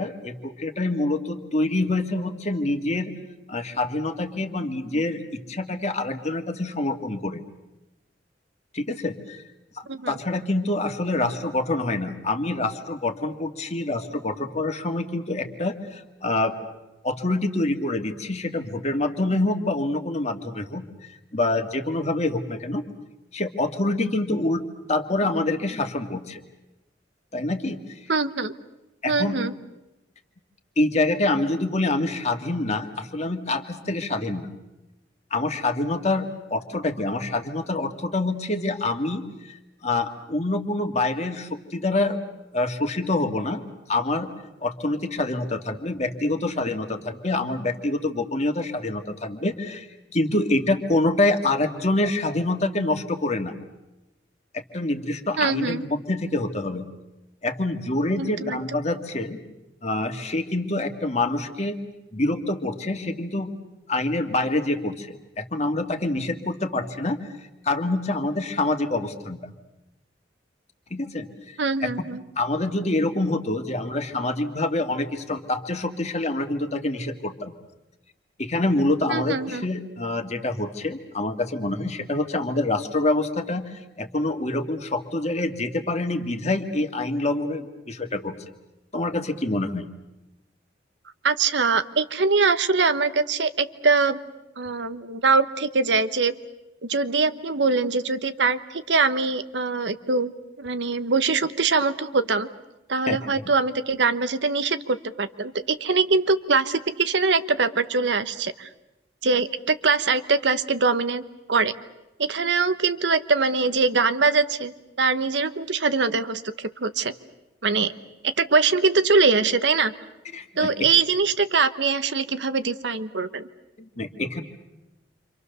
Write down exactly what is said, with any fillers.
এই প্রক্রিয়াটাই মূলত তৈরি হয়েছে হচ্ছে নিজের আ স্বাধীনতাকে বা নিজের ইচ্ছাটাকে আরেকজনের কাছে সমর্পণ করে। ঠিক আছে? হু, হু। তাছাড়া কিন্তু আসলে রাষ্ট্র গঠন হয় না। আমি রাষ্ট্র গঠন করছি, রাষ্ট্র গঠন করার সময় কিন্তু একটা আ অথরিটি তৈরি করে দিচ্ছি। সেটা ভোটের মাধ্যমে হোক বা অন্য কোনো মাধ্যমে হোক বা যেকোনোভাবেই হোক না কেন, সে অথরিটি কিন্তু উল তারপরে আমাদেরকে শাসন করছে। তাই নাকি? হু, হু। হু, এখন হু। এই জায়গাটায় আমি যদি বলি আমি স্বাধীন না, আসলে আমি কার কাছ থেকে স্বাধীন না? আমার স্বাধীনতার অর্থটা কি? আমার স্বাধীনতার অর্থটা হচ্ছে যে আমি আ অন্য কোনো বাইরের শক্তি দ্বারা আ শোষিত হব না। আমার অর্থনৈতিক স্বাধীনতা থাকবে, ব্যক্তিগত স্বাধীনতা থাকবে, আমার ব্যক্তিগত গোপনীয়তার স্বাধীনতা থাকবে। কিন্তু এটা কোনটাই আরেকজনের স্বাধীনতাকে নষ্ট করে না। একটা নির্দিষ্ট হু, আইনের হু। মধ্যে থেকে হতে হবে। এখন জোরে যে একদম, গান একদম। বাজাচ্ছে আ সে কিন্তু একটা মানুষকে বিরক্ত করছে। সে কিন্তু আইনের বাইরে যেয়ে করছে। এখন আমরা তাকে নিষেধ করতে পারছি না। কারণ হচ্ছে আমাদের সামাজিক অবস্থানটা। ঠিক আছে? হু, হু, এখন হু। আমাদের যদি এরকম হতো যে আমরা সামাজিকভাবে অনেক স্ট্রং, তার চেয়ে শক্তিশালী আমরা কিন্তু তাকে নিষেধ করতাম। এখানে মূলত হু, হু, আমাদের হু। দেশে আ যেটা হচ্ছে আমার কাছে মনে হয় সেটা হচ্ছে আমাদের রাষ্ট্র ব্যবস্থাটা এখনো ঐরকম শক্ত জায়গায় যেতে পারেনি বিধায় এই আইন লঙ্ঘনের বিষয়টা ঘটছে। তোমার কাছে কি মনে হয়? আচ্ছা, এখানে আসলে আমার কাছে একটা ডাউট থেকে যায় যে যদি আপনি বললেন যে যদি তার থেকে আমি আহ, একটু মানে বেশি শক্তি সামর্থ্য হতাম, তাহলে হ্যাঁ, হ্যাঁ। হয়তো আমি তাকে গান বাজাতে নিষেধ করতে পারতাম। তো এখানে কিন্তু ক্লাসিফিকেশনের একটা ব্যাপার চলে আসছে, যে একটা ক্লাস আরেকটা ক্লাসকে ডমিনেট করে। এখানেও কিন্তু একটা মানে যে গান বাজাচ্ছে তার নিজেরও কিন্তু স্বাধীনতায় হস্তক্ষেপ হচ্ছে। মানে একটা কোয়েশ্চেন কিন্তু চলেই আসে, তাই না? তো হ্যাঁ, এই জিনিসটাকে আপনি আসলে কিভাবে ডিফাইন করবেন? মানে এখানে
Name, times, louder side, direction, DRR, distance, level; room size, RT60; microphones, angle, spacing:
voice 1, 0.0-3.1 3.5-7.4 8.7-9.4 9.8-16.5 17.0-22.8 23.3-26.4 27.3-28.0 29.0-29.4 30.8-34.5 35.3-39.6 39.8-42.2 42.5-43.6 43.9-44.3 44.6-53.5 54.5-56.9 57.4-59.4 59.8-61.8 62.1-63.5 63.9-67.2 67.6-69.4 70.9-71.9 72.4-77.5 78.4-88.3 88.9-89.9 103.1-103.2 120.3-120.7 123.8-124.4, left 2 dB, 40° left, 5 dB, 2.0 m, -26 dB
voice 2, 28.1-28.5 29.1-29.5 55.4-55.8 58.2-58.6 71.6-72.2 79.1-79.6 91.2-94.2 94.6-96.3 96.8-100.3 100.6-102.5 102.9-108.7 109.2-111.7 112.2-117.1 117.6-117.9 118.2-119.9 120.6-123.5, right 4 dB, 75° right, 12 dB, 1.1 m, -23 dB
28.5 x 26.0 x 6.9 m, 0.99 s
head